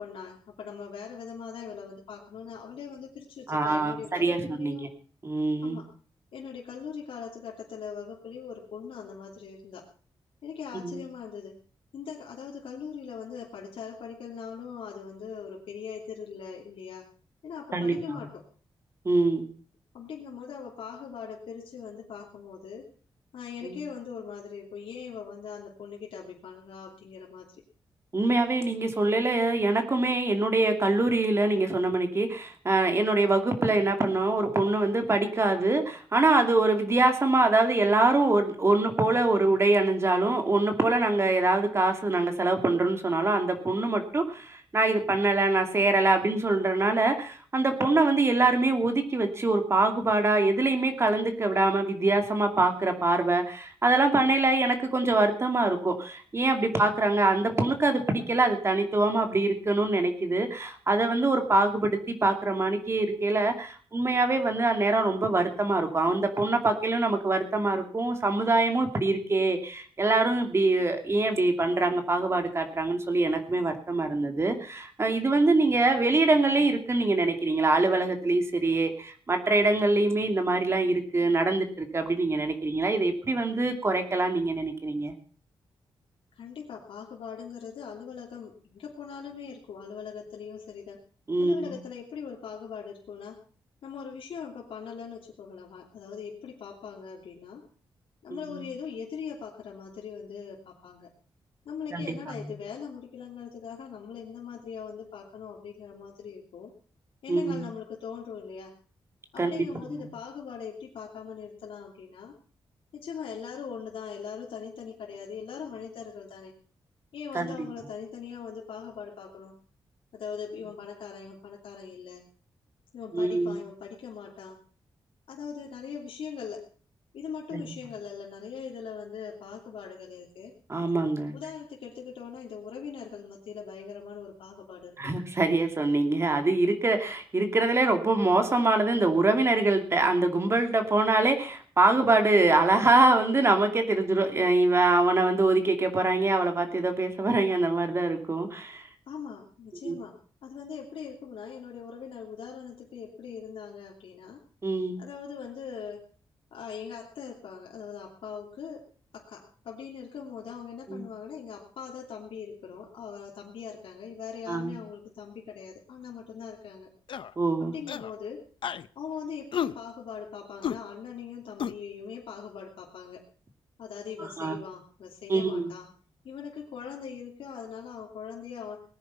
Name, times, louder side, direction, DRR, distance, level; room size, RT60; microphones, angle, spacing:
voice 1, 0.0-4.9 5.6-5.9 6.3-9.9 10.4-11.6 11.9-17.1 17.4-18.4 19.9-22.9 23.3-27.5 86.4-91.0 91.4-93.4 93.8-97.7 98.2-101.1 101.6-106.7 107.2-108.7 109.3-112.3 112.9-116.5 117.1-119.5 120.1-122.2 122.9-124.6 125.3-126.7 127.1-130.5 131.3-135.1 149.1-154.4 155.0-156.1 156.5-158.9 159.1-166.9 167.6-168.4 168.9-173.2 173.8-175.9 176.2-178.8, left 6 dB, 90° left, -1 dB, 2.9 m, -41 dB
voice 2, 3.5-4.9 5.2-5.8 10.8-11.0 17.7-18.2 19.0-19.5 23.6-23.8 28.1-85.1 91.3-91.7 98.4-98.6 101.9-102.4 107.3-107.7 109.4-109.7 109.9-110.1 117.3-117.6 123.1-123.5 127.5-127.7 130.7-131.4 135.0-148.8 149.8-149.9 154.6-155.0 160.9-161.1 164.5-164.7 167.4-167.7 174.4-174.5 175.3-175.7, right 2 dB, 30° right, 6 dB, 2.6 m, -24 dB
Grunts - Male, 167.1-167.3 167.9-168.1 168.6-168.9 169.5-169.7 170.6-170.8 171.6-171.7, left 9 dB, 70° left, 0.7 m, -31 dB
19.5 x 9.8 x 5.7 m, 0.43 s
wide cardioid pair, 120°, 9 cm